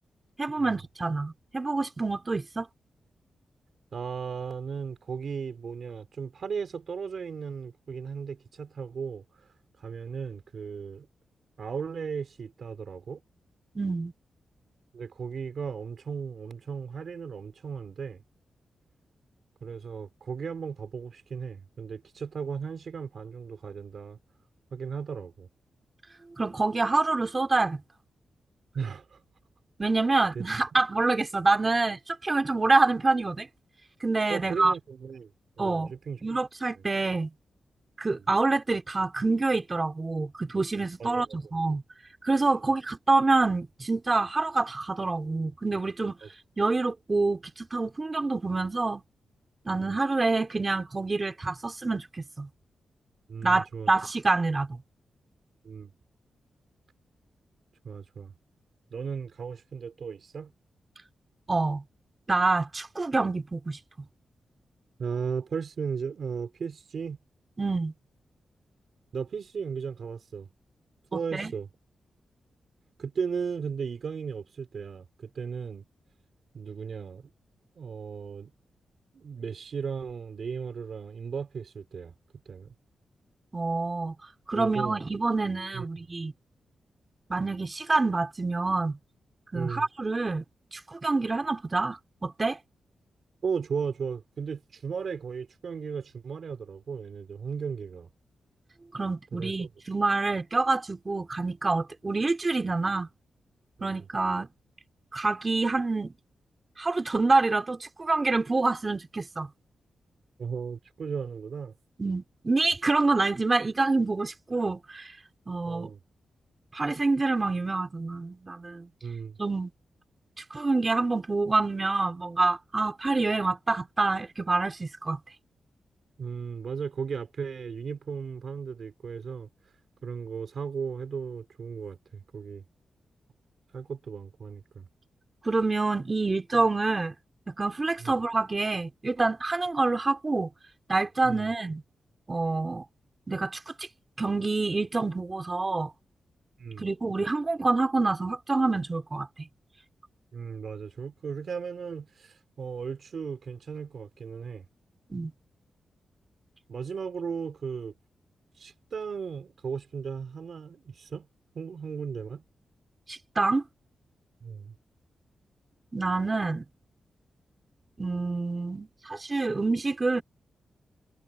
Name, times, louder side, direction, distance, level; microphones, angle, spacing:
voice 1, 0.4-2.7 13.8-14.1 26.4-27.8 29.8-33.5 34.0-34.7 35.6-35.9 36.2-37.3 38.0-41.8 42.2-46.1 46.6-49.0 49.7-52.1 52.4-52.5 53.4-54.8 61.5-61.8 62.3-63.8 67.6-67.9 71.3-71.5 83.5-84.1 84.5-86.3 87.3-89.0 89.5-90.4 90.7-92.6 98.9-103.1 103.8-104.5 105.1-106.1 106.8-109.5 112.0-115.1 115.5-115.9 116.7-118.9 119.4-119.7 120.5-125.2 135.4-137.1 137.5-140.5 140.9-141.8 142.3-142.8 143.3-143.9 144.2-145.9 146.8-149.5 155.1-155.3 163.1-163.6 165.9-166.6 168.0-170.2, right 3 dB, 30° right, 3.7 m, -27 dB
voice 2, 3.9-9.5 9.8-11.1 11.6-13.2 14.9-18.2 19.6-24.2 24.7-25.5 28.7-29.2 30.3-30.4 34.3-35.3 35.6-36.3 36.7-36.8 38.2-38.3 41.0-41.4 42.5-42.7 46.2-46.3 49.8-50.0 53.3-53.9 55.6-55.9 57.8-58.3 58.9-60.5 65.0-67.2 69.1-70.5 71.1-71.7 73.0-75.9 76.5-77.3 77.8-78.5 79.1-82.1 82.5-82.7 84.6-85.0 85.7-85.9 89.5-89.9 93.4-98.1 99.3-99.7 110.4-111.7 115.6-116.0 119.0-119.4 126.2-129.5 130.0-132.6 133.7-134.9 138.0-138.1 141.2-141.5 146.6-146.9 150.3-154.6 156.7-157.9 158.6-161.3 161.5-162.4 164.4-164.7, right 6 dB, 60° right, 4.3 m, -36 dB
cardioid pair, 90°, 0 cm